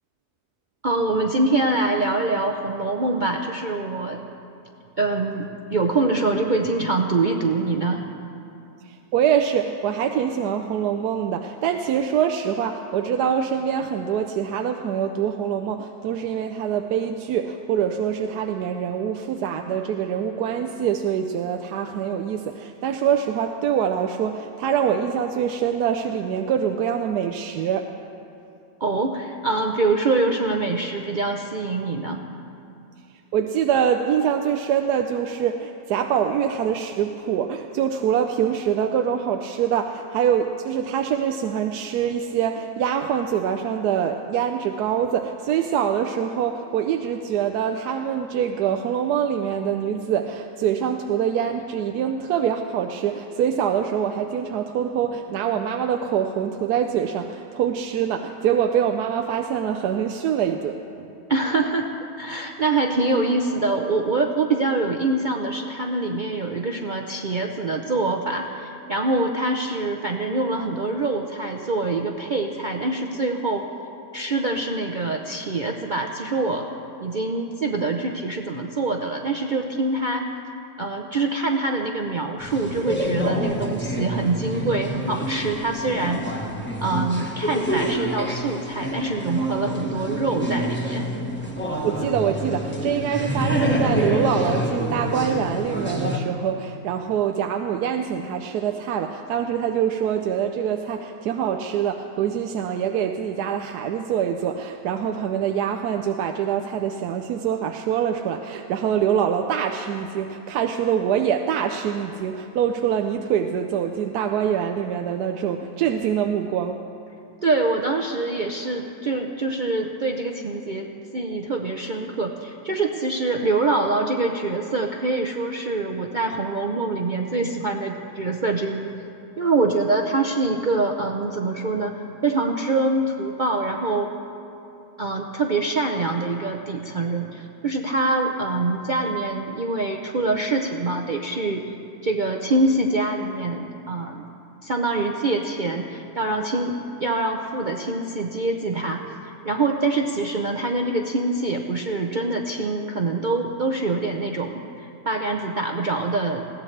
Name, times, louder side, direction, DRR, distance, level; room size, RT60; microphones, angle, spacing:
voice 1, 0.8-4.2 5.0-8.0 28.8-32.2 61.3-61.9 62.2-73.7 74.1-76.7 77.0-80.3 80.8-86.3 86.8-91.1 117.4-128.9 129.4-134.1 135.0-141.7 142.0-144.3 144.6-149.0 149.4-156.4, right 3 dB, 50° right, 2 dB, 0.6 m, -24 dB
voice 2, 8.9-27.9 33.3-61.1 91.8-116.8, right 8 dB, 85° right, 5 dB, 1.2 m, -24 dB
sound 1, 82.4-96.2, equal, 10° left, 1.1 m, -27 dB
20.5 x 16.5 x 3.2 m, 2.7 s
omnidirectional pair, 1.7 m